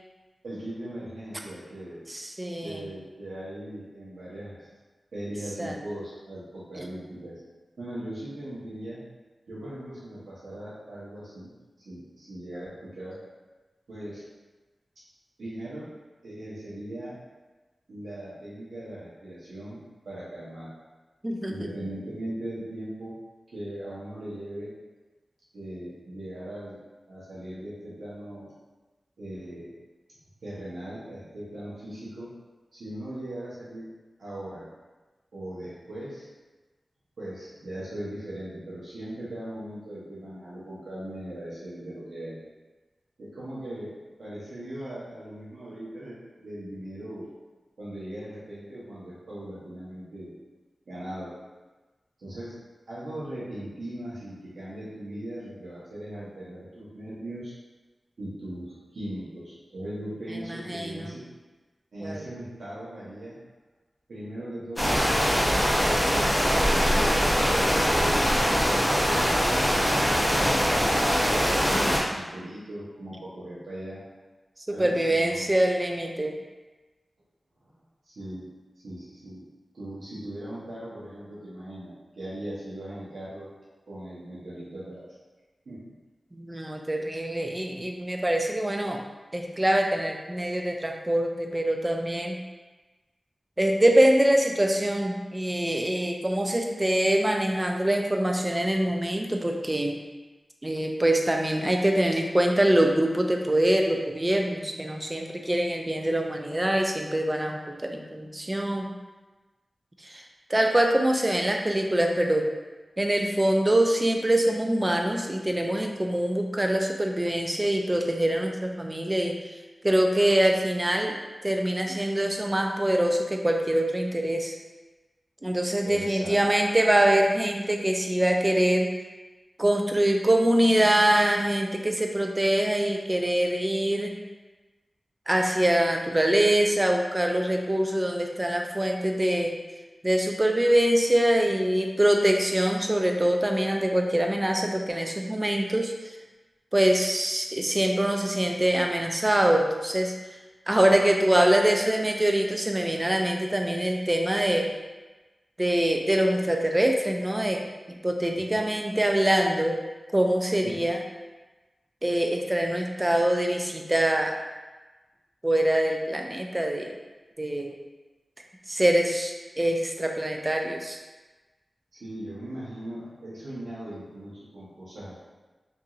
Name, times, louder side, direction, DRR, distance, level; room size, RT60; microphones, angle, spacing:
voice 1, 0.4-2.0 2.6-4.7 5.1-7.4 7.8-9.0 9.5-11.5 11.8-13.1 13.9-14.2 15.4-15.9 16.2-17.2 17.9-20.7 21.5-23.1 23.5-24.7 25.5-28.5 29.2-29.7 30.4-32.3 32.7-33.9 34.2-34.7 35.3-36.3 37.2-42.4 43.2-47.3 47.8-50.3 50.9-51.3 52.2-52.6 52.9-57.5 58.2-61.2 61.9-63.4 64.1-68.4 69.0-74.0 74.7-75.5 77.6-77.7 78.0-78.5 78.8-79.4 79.7-83.5 83.9-85.0 85.6-85.8 125.8-126.4 160.6-160.7 171.9-175.2, right 1 dB, 90° right, -9 dB, 0.8 m, -39 dB
voice 2, 2.1-2.8 5.6-5.8 6.7-6.9 21.2-21.5 60.3-61.1 62.0-62.2 71.6-72.0 74.7-76.3 86.3-89.0 89.3-92.4 93.6-100.0 100.6-108.9 110.0-112.5 113.0-119.6 119.8-121.2 121.4-124.6 125.4-128.9 129.6-134.1 135.3-139.6 140.0-146.2 146.7-150.1 150.7-154.7 155.6-157.6 157.9-159.8 160.1-161.0 162.0-164.4 165.4-166.9 167.4-167.8 168.7-171.0, right 1 dB, 25° right, 2 dB, 0.3 m, -24 dB
sound 1, 64.8-72.0, equal, 20° left, 0.7 m, -22 dB
2.9 x 2.6 x 2.4 m, 1.2 s
wide cardioid pair, 60°, 0 cm